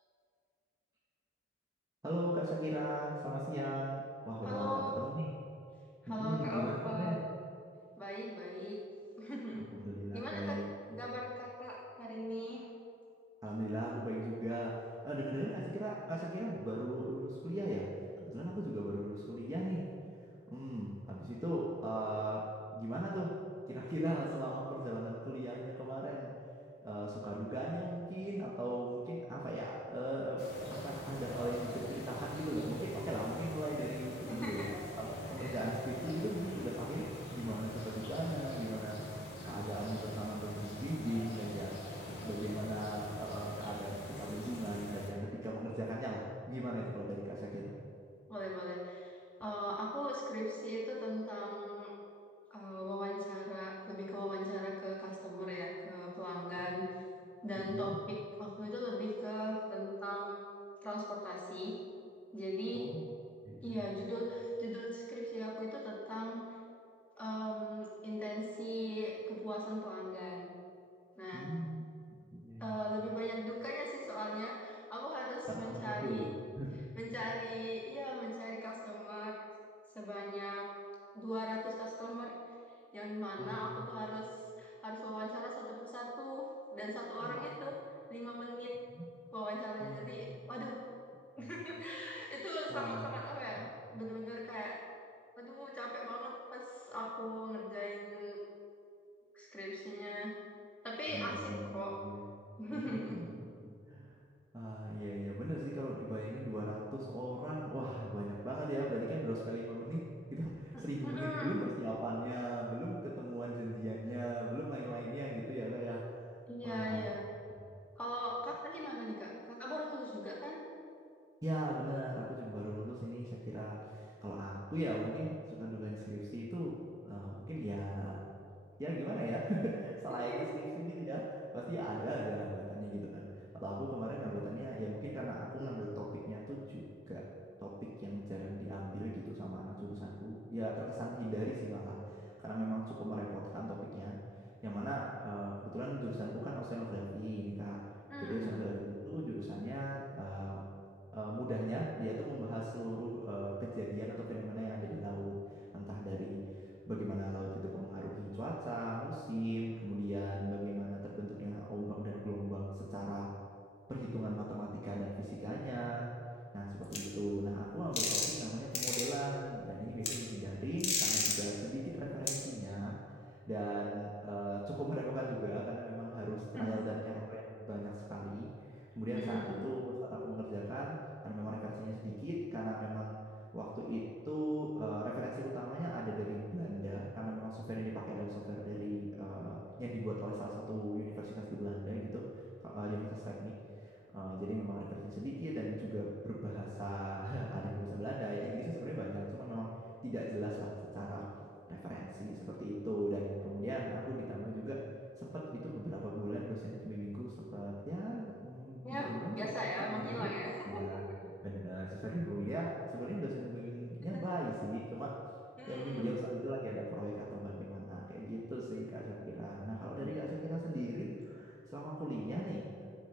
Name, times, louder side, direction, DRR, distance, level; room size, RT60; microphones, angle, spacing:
voice 1, 2.0-5.4 6.1-7.2 9.5-11.0 13.4-17.9 18.2-19.8 20.5-22.5 22.7-23.4 23.7-26.3 26.8-34.7 35.0-39.0 39.4-41.8 42.2-47.7 57.6-58.0 62.7-63.1 63.4-63.7 71.3-72.8 75.5-76.3 76.5-76.8 83.4-83.7 87.2-87.5 88.9-89.1 89.8-90.3 91.4-91.5 92.7-93.2 93.6-93.7 101.1-102.2 102.7-103.3 103.6-104.2 104.5-116.2 116.6-117.1 121.4-126.8 127.0-128.2 128.8-137.3 137.6-144.2 144.6-147.8 148.2-150.7 151.1-163.3 163.9-166.1 166.5-173.0 173.3-183.2 183.5-201.3 201.7-204.8 205.2-210.3 210.7-215.2 215.7-222.6, right 1 dB, 20° right, -6 dB, 1.5 m, -39 dB
voice 2, 4.4-4.9 6.0-7.2 8.0-8.8 9.2-9.6 10.1-10.5 10.9-12.6 34.3-34.7 35.4-35.6 48.3-51.9 52.5-56.9 57.4-60.5 60.8-61.7 62.3-62.8 63.6-66.4 67.2-70.5 71.2-71.5 72.6-76.3 76.9-79.4 79.9-80.7 81.1-82.3 82.9-84.3 84.6-86.5 86.7-87.7 88.1-88.7 89.3-90.8 91.4-93.6 93.9-94.8 95.4-98.4 99.3-100.3 100.8-101.9 102.6-103.2 111.0-111.5 116.5-117.2 118.0-120.6 130.1-130.5 134.2-134.4 148.1-148.6 176.5-176.8 179.1-179.6 208.8-210.8 215.6-216.1 220.0-220.3, equal, 10° left, -5 dB, 2.8 m, -40 dB
sound 1, 30.4-45.1, left 1 dB, 65° left, 3.4 m, -45 dB
Tool Clicks, 166.9-167.0 168.0-168.4 168.7-169.0 170.0-170.1 170.8-171.3 172.3-172.4, left 4 dB, 35° left, 2.3 m, -32 dB
13.5 x 7.1 x 8.4 m, 2.5 s
head